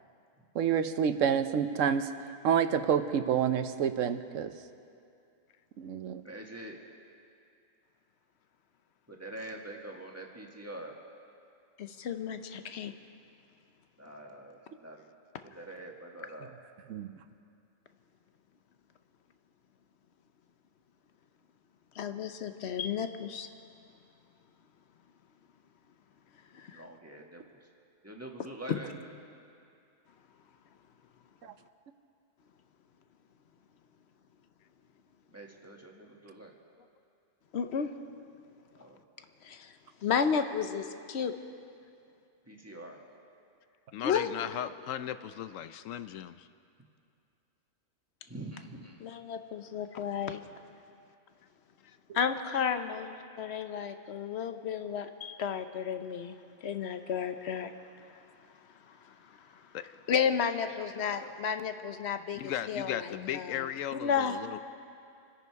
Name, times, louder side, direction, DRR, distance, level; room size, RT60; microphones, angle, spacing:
voice 1, 0.5-2.1 2.4-4.5 5.8-6.2 16.9-17.1 31.4-31.5, right 8 dB, 75° right, 10 dB, 1.1 m, -28 dB
voice 2, 6.2-6.8 9.1-11.0 14.0-15.1 15.5-16.5 26.7-27.4 28.0-28.9 35.3-36.5 38.8-39.0 42.5-43.0 48.3-49.0 60.6-61.3, right 1 dB, 10° right, 0 dB, 1.6 m, -45 dB
voice 3, 11.8-12.9 21.9-23.5 26.5-26.8 28.7-28.8 37.5-37.9 39.4-39.7 40.0-41.3 44.0-44.5 49.0-50.4 52.1-56.3 56.6-57.7 58.9-59.6 60.1-63.7 63.9-64.4, left 7 dB, 60° left, 9 dB, 1.0 m, -32 dB
voice 4, 43.9-46.5 59.7-60.0 62.3-64.6, left 10 dB, 85° left, 12 dB, 1.0 m, -37 dB
27.5 x 10.5 x 4.7 m, 2.5 s
omnidirectional pair, 1.3 m